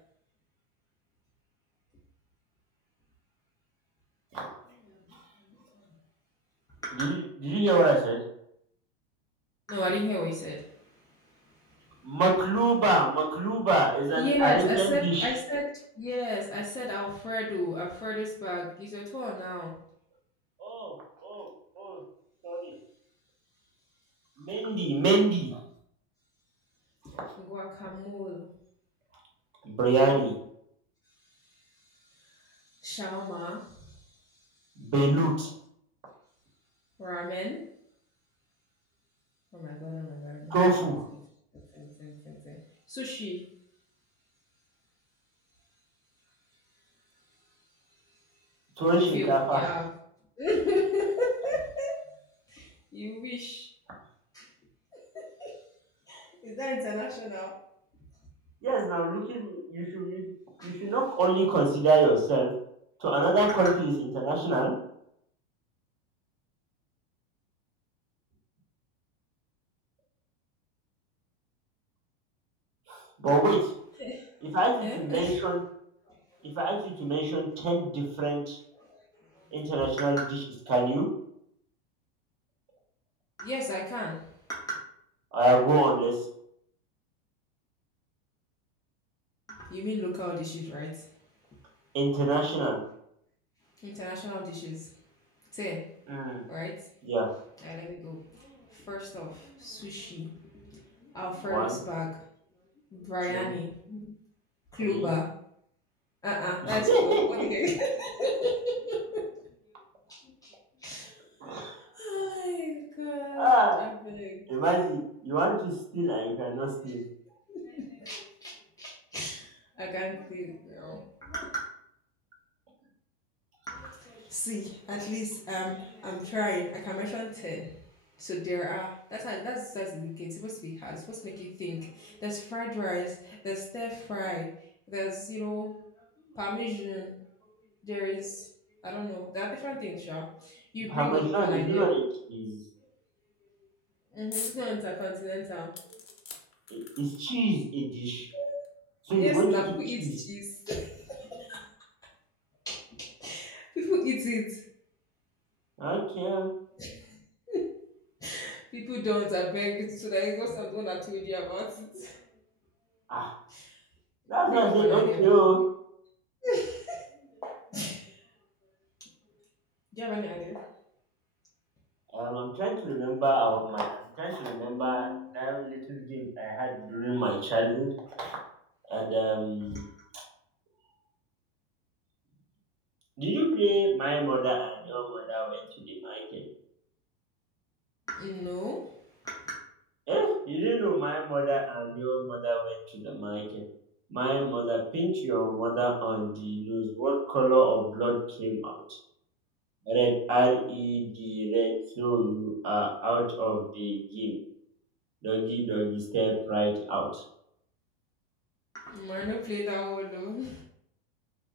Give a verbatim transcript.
Did you, did you hear what I said? No, I didn't hear what you said. Makluba, makluba is an Yes, I Arabian said, I dish. said, yes, I said Alfredo, Alfredo's bag. It's your turn now. Oh, oh, oh, sorry. Mendy, Mendy, Guacamole, biryani, shawarma, belut, ramen. Oh my god, oh my god. tofu, Sushi, tuwon feel, shinkafa, yeah. You wish. Is that international? Yes, now looking, you should you, you should not only consider yourself to another country is international. But wait, if I ask you to Eh? mention, if I ask you to mention ten different international dishes, can you? Yes, I can. I go on this. You mean local dishes, right? International. International dishes. ten, Mm, right? yeah. Alright, let me go. First off, sushi, Alfredo's One, bag, two, biryani, three. kluba. Uh-uh, that's four. What did I Oh my god, Ah, I beg. imagine you want to steal and you cannot steal. I can't think, girl. See, at least um I'm trying. I can mention ten. So there are that's how that's that's the weekend. It's supposed to be hard. It's supposed to make you think. There's fried rice, there's stir fry, there's you know parmesan, there is I don't know, there are different things, sure. You bring up an Parmesan is idea. not a cheese. Mm-hmm. It's not intercontinental. I- Is cheese a dish? So you Yes, want now it people with eat cheese? cheese. People eat it. Okay. People don't, I beg. So that is what I'm gonna told you about it. Ah, that's Bring why I up said an idea. okay. Oh. Do you have any idea? Um, I'm trying to remember our, my. I'm trying to remember that little game I had during my childhood, and um, did you play my mother and your mother went to the market? No. Eh, you didn't know my mother and your mother went to the market. My mother pinch your mother on the nose. What color of blood came out? Red, R E D, red. So you are out of the game. Doggy, doggy, step right out. Might not play that one though.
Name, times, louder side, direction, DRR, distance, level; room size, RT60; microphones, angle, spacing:
voice 1, 5.4-5.9 6.8-7.1 9.7-10.7 14.1-15.6 16.0-19.7 27.4-28.5 32.8-33.8 37.0-37.6 39.5-40.5 41.7-42.6 42.9-43.5 48.9-49.9 50.4-52.0 52.5-53.7 54.3-54.5 55.1-55.6 56.1-57.6 60.6-60.8 63.6-63.7 74.0-74.5 74.8-75.4 76.1-76.2 76.4-76.6 78.8-79.0 79.4-79.5 83.4-84.2 84.5-84.8 89.5-91.0 93.8-94.9 95.5-95.8 96.5-96.8 97.6-102.2 102.9-104.1 104.7-105.3 106.2-109.3 110.1-110.5 110.8-111.2 111.7-114.5 116.5-117.0 117.5-121.7 123.7-127.8 128.2-134.5 134.9-137.2 137.8-138.5 138.8-141.9 144.1-146.0 148.3-148.6 149.1-151.6 152.7-154.6 156.8-157.2 157.5-157.7 158.2-162.2 163.5-163.8 164.5-165.2 166.4-167.0 167.4-168.2 169.9-170.7 174.7-175.3 179.7-179.9 188.1-188.9 189.2-189.6 208.7-210.6, left 1 dB, 15° left, -4 dB, 0.3 m, -34 dB
voice 2, 6.9-8.2 12.0-15.3 20.6-20.9 21.2-21.5 21.8-22.0 22.4-22.7 24.4-25.6 29.6-30.3 34.8-35.5 40.5-41.0 48.8-49.7 58.6-60.2 60.6-62.5 63.0-64.8 72.9-73.7 74.4-75.6 76.5-78.6 79.5-80.2 80.7-81.1 85.3-86.1 91.9-92.8 96.1-96.4 97.0-97.3 101.4-101.8 103.3-103.5 104.8-105.1 106.6-107.4 111.4-111.8 113.4-113.8 114.5-117.0 140.9-142.0 142.3-142.6 146.7-148.3 149.1-149.5 150.0-150.1 155.8-156.5 163.1-163.3 164.3-165.6 172.1-175.1 175.3-177.9 178.2-178.4 178.9-179.8 180.1-180.2 183.2-185.6 185.9-186.4 190.1-193.6 194.1-198.6 199.9-201.7 202.0-204.3 205.2-207.2, right 2 dB, 50° right, 0 dB, 1.0 m, -27 dB
sound 1, 144.3-144.6 145.0-145.1 145.7-147.4 148.3-148.4 148.6-148.7, left 6 dB, 85° left, 0.6 m, -40 dB
2.6 x 2.2 x 2.3 m, 0.70 s
supercardioid pair, 125°, 29 cm